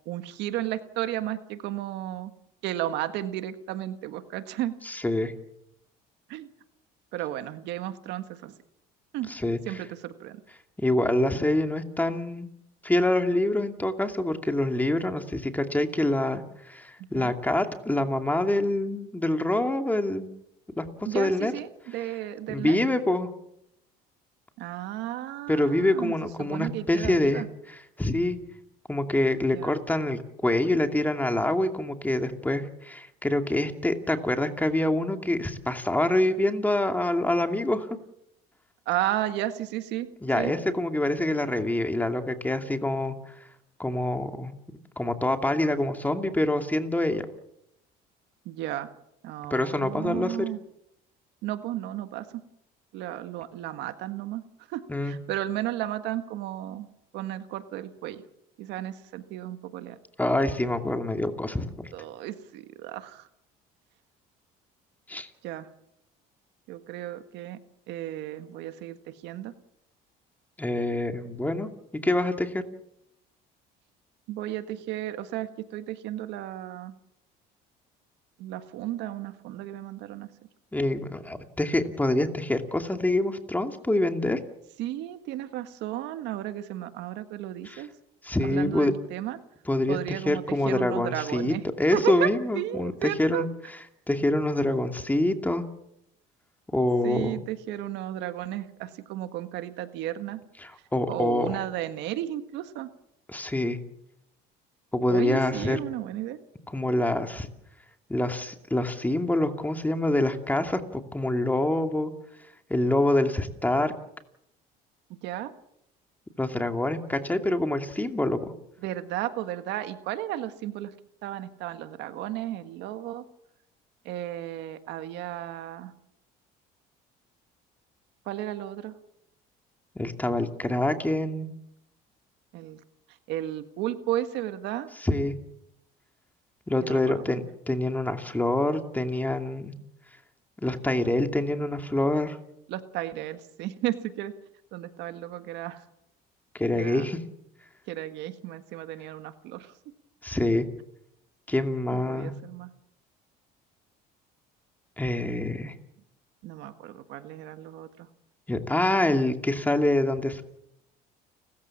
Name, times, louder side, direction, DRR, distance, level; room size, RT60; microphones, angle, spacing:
voice 1, 0.1-2.3 2.6-4.7 6.3-6.5 7.1-8.5 9.1-9.3 9.7-10.4 17.1-17.3 21.0-22.7 24.6-26.1 26.4-27.5 29.5-29.8 38.9-40.1 40.3-40.5 48.4-48.9 49.2-50.6 51.4-52.2 52.9-54.4 54.7-56.9 57.1-58.2 58.6-60.0 61.9-63.2 65.4-65.7 66.7-67.6 67.9-69.0 69.2-69.5 74.3-76.9 78.4-80.3 84.8-87.9 88.4-89.4 89.9-91.6 91.9-93.5 97.0-100.4 101.1-102.9 105.1-106.4 115.2-115.5 118.8-120.9 121.2-123.2 124.0-125.9 128.3-128.9 132.5-132.8 133.3-134.9 136.8-137.5 142.7-144.3 144.7-145.8 146.7-147.1 147.9-149.7 151.9-152.7 156.4-158.1, right 13 dB, 75° right, 10 dB, 1.7 m, -33 dB
voice 2, 4.8-5.3 9.3-9.8 10.8-12.5 12.8-20.3 20.8-21.5 22.5-23.3 25.5-28.4 28.9-37.9 40.2-43.1 43.8-44.5 45.0-47.3 49.5-50.5 54.9-55.1 60.2-61.9 65.1-65.3 70.6-72.6 80.7-84.4 87.6-87.8 88.2-88.9 89.7-93.5 94.1-95.6 96.7-97.4 100.6-101.6 103.3-103.8 104.9-105.8 106.7-107.5 108.1-110.8 111.1-112.1 112.7-113.9 116.4-118.5 130.0-131.5 135.0-135.3 136.7-139.7 140.6-142.4 146.6-147.2 150.2-150.7 151.5-152.3 155.0-155.7 158.5-160.4, left 1 dB, 10° left, 6 dB, 2.5 m, -26 dB
30.0 x 14.5 x 7.3 m, 0.79 s
cardioid pair, 105°, 18 cm